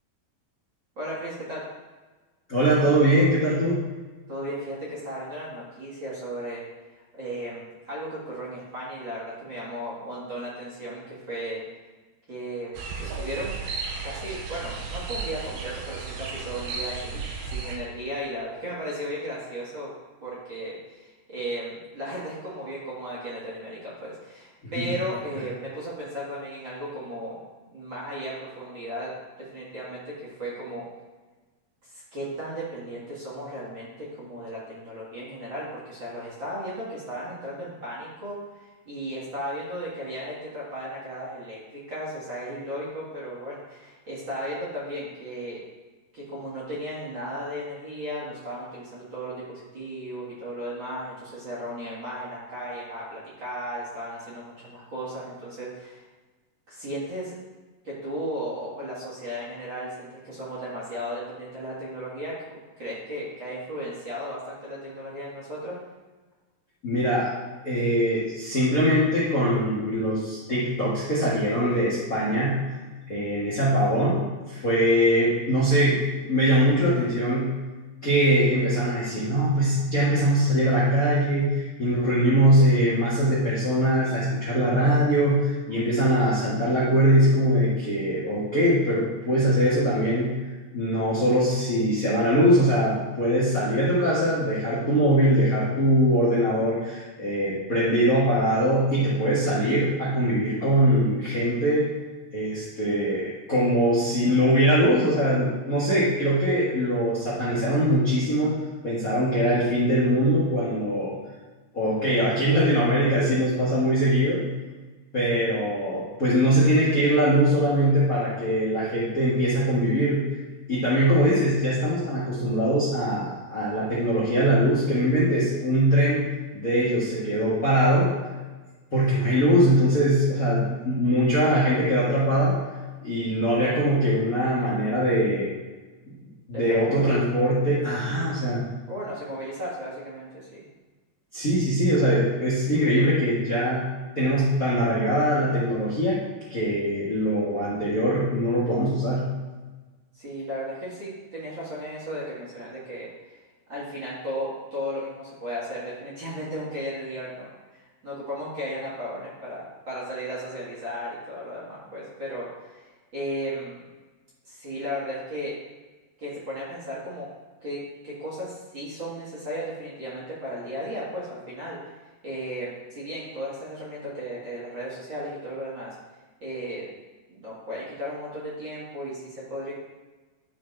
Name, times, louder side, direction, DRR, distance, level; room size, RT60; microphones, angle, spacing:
voice 1, 1.0-1.6 4.3-6.6 7.1-11.6 12.3-12.7 13.0-13.5 14.0-17.2 17.5-19.9 20.2-27.4 27.7-29.1 29.4-30.8 31.8-45.6 46.1-56.0 56.7-57.4 57.8-62.4 62.8-65.8 115.5-115.6 136.5-137.0 138.1-138.5 138.9-140.6 150.1-153.4 153.7-162.8 163.1-163.8 164.4-165.5 166.2-167.3 167.6-171.9 172.2-175.9 176.4-176.9 177.3-179.7, equal, 40° right, -7 dB, 2.0 m, -35 dB
voice 2, 2.5-3.8 24.6-24.9 66.8-67.3 67.6-72.6 73.1-74.2 74.5-77.5 78.0-90.4 90.7-101.8 102.3-108.5 108.8-111.1 111.7-114.4 115.1-120.2 120.7-126.2 126.5-128.1 128.9-132.5 133.0-135.5 136.5-138.7 141.3-143.9 144.1-146.2 146.5-149.3, equal, 45° left, -9 dB, 1.0 m, -22 dB
sound 1, 12.8-17.8, right 4 dB, 85° right, 2.6 m, -34 dB
11.0 x 4.2 x 3.3 m, 1.3 s
omnidirectional pair, 4.2 m